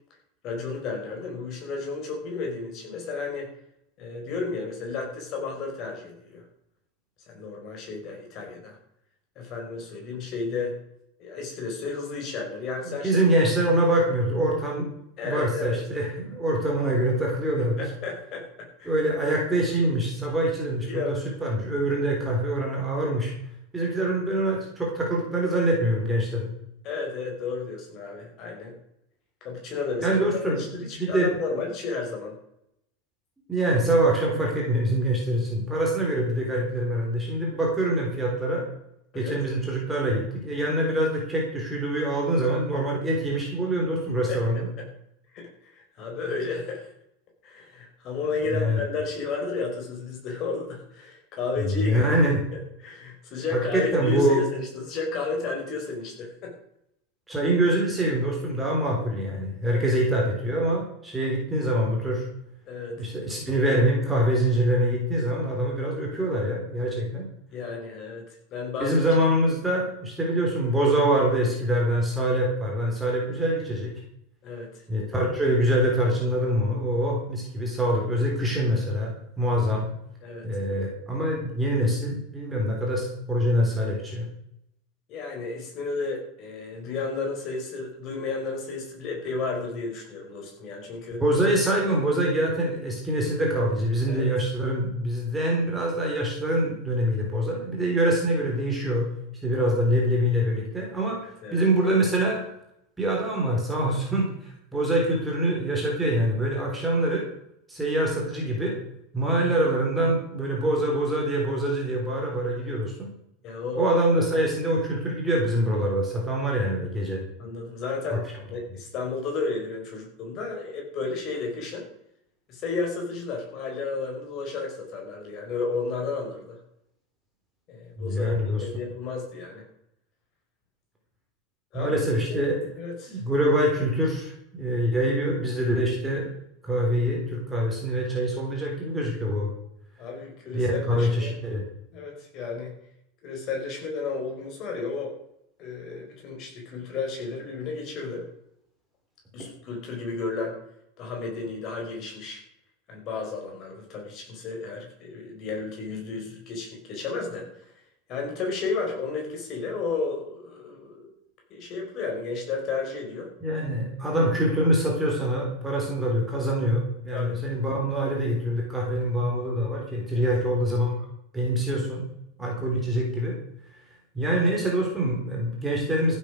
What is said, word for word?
Raconu derler değil mi? Bu işin raconunu çok bilmediğimiz için mesela hani e, diyorum ya mesela latte sabahları tercih ediliyor. Mesela normal şeyde İtalya'da. Efendime söyleyeyim şeyde e, espressoyu hızlı içerler. Yani sen Bizim şimdi gençler ona bakmıyor. Ortam evet, varsa evet. işte ortamına göre takılıyorlarmış. Öyle ayakta içilmiş, sabah içilmiş, burada süt varmış, öbüründe kahve oranı ağırmış. Bizimkilerin ben ona çok takıldıklarını zannetmiyorum gençler. Evet evet doğru diyorsun abi. Aynen. Cappuccino da Yani mesela normal dostum içilir. bir Hiçbir adam de normal içiyor her zaman. yani sabah akşam fark etmiyor bizim gençler için. Parasına göre bir de gariplerim herhalde. Şimdi bakıyorum ben fiyatlara. Geçen Evet. bizim çocuklarla gittik. E, yanına biraz da kek düşüydü buyu aldığın zaman normal et yemiş gibi oluyor dostum restoranda. Abi öyle. Hamama giren Yani derler şey vardır ya atasözü bizde orada da. Kahveciye gir. yani Sıcak kahve hakikaten koyuyorsun sen bu işte. Sıcak kahve terletiyor seni işte. çayın gözünü seveyim dostum daha makul yani. Herkese hitap ediyor ama şeye gittiğin zaman bu tür Evet. işte ismini vermeyeyim kahve zincirlerine gittiğin zaman adamı biraz öpüyorlar ya gerçekten. Yani evet. Ben Bizim bazen zamanımızda işte biliyorsun boza vardı eskilerden, salep vardı. Hani salep güzel bir içecek. evet. E, tar şöyle güzel de tarçınladım bunu. O mis gibi sağlık. Özellikle kışın mesela muazzam. Evet. E, ama yeni nesil bilmiyorum ne kadar orijinal salep içiyor. Yani ismini de e, duyanların sayısı, duymayanların sayısı bile epey vardır diye düşünüyorum dostum yani. Çünkü Boza'yı saymıyorum. Boza zaten eski nesilde kaldı. Bizim de evet. yaşlıların, bizden biraz daha yaşlıların dönemiydi Boza. Bir de yöresine göre değişiyor. İşte biraz da leblebiyle birlikte. Ama Evet. bizim burada mesela bir adam var sağ olsun Boza kültürünü yaşatıyor yani. Böyle akşamları seyyar satıcı gibi mahalle aralarından böyle boza boza diye bozacı diye bağıra bağıra gidiyor dostum. Ya O o adam da sayesinde o kültür gidiyor bizim buralarda. Satan var yani böyle gece anladım. Zaten akşam. e, İstanbul'da da öyleydi benim çocukluğumda. Hep böyle şeyde kışın seyyar satıcılar mahalle aralarında dolaşarak satarlardı yani. Öyle onlardan alırdı. E, boza Yani evde dostum. yapılmazdı yani. Abi Maalesef işte evet. global kültür e, yayılıyor. Bizde de işte kahveyi, Türk kahvesini ve çayı sollayacak gibi gözüküyor bu Abi diğer kahve küreselleşme çeşitleri. evet yani küreselleşme denen olgumuz var ya o e, bütün işte kültürel şeyleri birbirine geçirdi. Üst kültür gibi görülen daha medeni, daha gelişmiş. Yani bazı alanlarda tabii hiç kimse her e, diğer ülkeyi yüzde yüz geç, geçemez de. Yani bir tabii şey var onun etkisiyle o e, şey yapılıyor yani gençler tercih ediyor. Yani adam kültürünü satıyor sana, parasını da alıyor, kazanıyor. Yani Tabii. seni bağımlı hale de getiriyor. Kahvenin bağımlılığı da var ki tiryaki olduğu zaman benimsiyorsun. Alkollü içecek gibi. Yani neyse dostum, gençlerimiz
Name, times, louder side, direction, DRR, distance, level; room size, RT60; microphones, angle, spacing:
voice 1, 0.4-3.5 4.0-6.4 7.3-8.8 9.4-10.8 11.2-13.2 15.2-15.8 17.8-18.9 20.9-21.2 26.8-28.7 29.4-32.3 39.1-39.4 44.3-44.4 44.8-44.9 45.3-46.9 47.4-52.1 52.5-56.5 59.6-59.9 62.7-63.0 67.5-68.2 68.5-69.0 74.4-74.8 80.2-80.5 85.1-91.2 94.1-94.3 98.0-98.1 101.2-102.1 112.6-112.8 113.4-113.8 117.4-118.2 118.5-121.8 122.5-126.6 127.7-128.3 128.6-129.6 131.7-132.0 132.3-132.4 132.8-133.2 140.0-141.3 141.9-142.7 143.2-145.2 145.6-148.3 149.3-150.6 151.0-152.4 152.9-157.5 158.1-161.1 161.5-163.3 167.1-167.4 168.0-168.1 170.1-170.3, left 4 dB, 35° left, 1 dB, 5.5 m, -32 dB
voice 2, 12.8-14.9 15.2-17.9 18.9-23.3 23.7-26.5 30.0-30.6 30.9-31.4 33.5-38.7 39.1-44.7 48.5-48.8 51.6-52.4 53.5-54.4 57.3-62.2 63.0-67.3 68.8-73.9 74.9-79.9 80.4-84.3 91.2-99.1 99.4-101.2 101.5-102.4 103.0-104.3 104.7-107.3 107.7-108.8 109.1-113.1 113.8-117.2 118.1-118.2 128.0-128.6 131.7-132.6 133.1-136.3 136.6-139.5 140.5-141.6 163.4-171.0 171.3-172.0 172.4-173.4 174.1-176.2, right 1 dB, 10° right, -2 dB, 3.8 m, -25 dB
15.0 x 8.5 x 6.5 m, 0.76 s
supercardioid pair, 160°, 0 cm